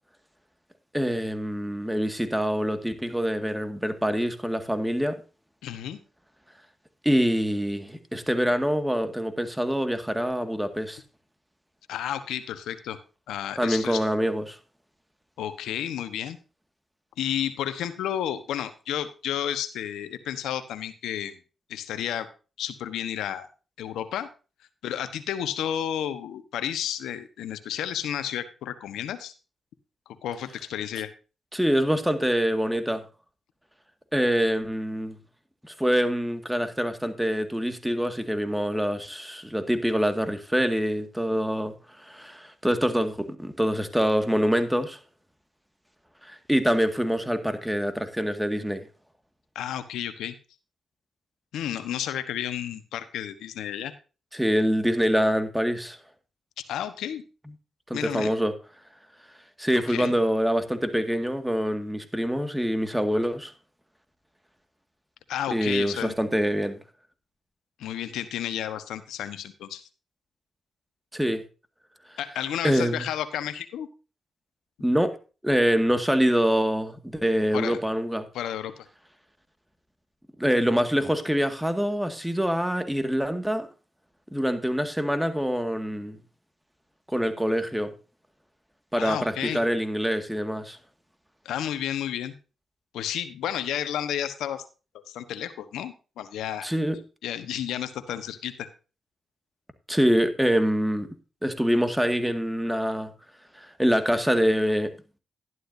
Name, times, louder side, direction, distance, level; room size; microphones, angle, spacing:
voice 1, 0.9-5.2 7.0-11.0 13.6-14.6 31.5-33.0 34.1-35.2 35.7-41.7 42.0-45.0 46.2-48.8 54.3-56.0 57.9-58.5 59.6-63.5 65.5-66.8 71.1-71.4 72.6-73.1 74.8-75.2 75.4-78.3 80.4-83.7 84.3-86.2 87.1-87.9 88.9-90.8 96.6-97.0 99.9-101.1 101.4-103.1 103.6-104.9, equal, 5° right, 2.0 m, -25 dB
voice 2, 5.6-6.0 11.9-13.0 13.3-14.0 15.4-16.4 17.2-21.4 21.7-22.3 22.6-23.5 23.8-24.3 24.8-29.3 30.2-31.1 49.5-50.3 51.5-53.9 56.7-57.2 57.9-58.3 59.7-60.1 65.3-66.1 67.8-69.8 72.2-73.9 77.5-77.8 78.3-78.7 89.0-89.6 91.4-92.3 92.9-94.6 95.1-96.7 97.2-98.7, left 10 dB, 85° left, 1.1 m, -31 dB
12.5 x 11.5 x 2.7 m
supercardioid pair, 50°, 0 cm